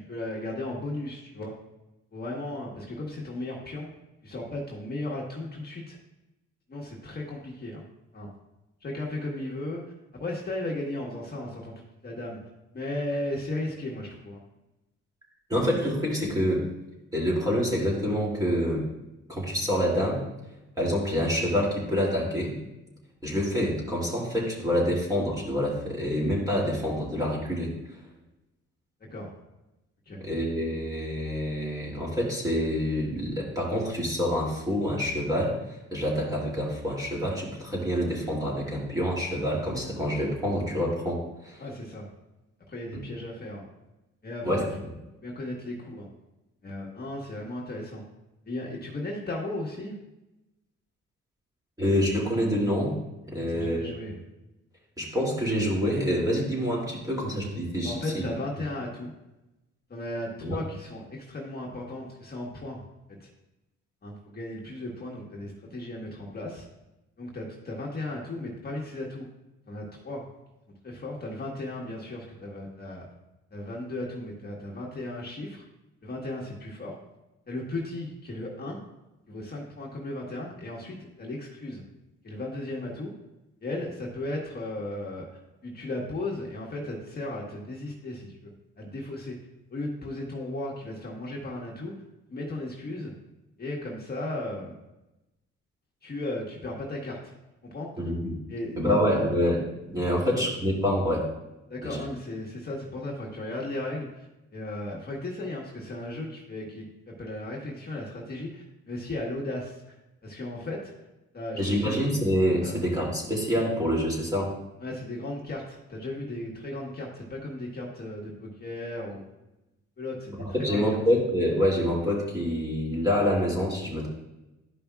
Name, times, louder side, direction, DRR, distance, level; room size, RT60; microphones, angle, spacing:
voice 1, 0.0-1.5 2.1-3.9 4.2-6.0 6.7-7.8 8.1-8.3 8.8-9.8 10.2-11.7 12.0-12.4 12.7-14.4 29.1-29.3 30.1-30.2 41.6-42.1 42.7-43.6 44.2-44.7 45.2-46.1 46.6-48.0 48.5-49.9 53.5-54.1 57.8-59.1 59.9-62.8 63.2-63.3 64.0-66.6 67.2-69.2 69.7-70.2 70.8-73.1 73.5-75.6 76.0-76.9 77.5-78.8 79.3-81.8 82.2-83.1 83.6-85.3 85.6-88.5 88.8-89.4 89.7-91.9 92.3-93.1 93.6-94.7 96.0-97.3 97.7-97.9 98.5-99.0 100.2-100.3 101.7-104.3 104.5-109.8 110.2-110.9 111.3-112.0 112.6-112.7 114.8-119.2 120.0-121.0, left 1 dB, 30° left, -3 dB, 1.5 m, -35 dB
voice 2, 15.5-16.6 17.1-18.8 19.3-20.2 20.8-22.5 23.2-27.7 30.2-35.6 35.9-41.6 42.9-43.1 44.4-44.9 51.8-53.0 53.3-53.9 55.0-58.3 60.4-60.6 98.0-98.4 98.8-99.6 99.9-101.3 101.8-102.0 111.6-114.5 120.4-124.1, equal, 10° right, -4 dB, 2.7 m, -27 dB
12.0 x 5.2 x 2.4 m, 0.97 s
cardioid pair, 90°, 30 cm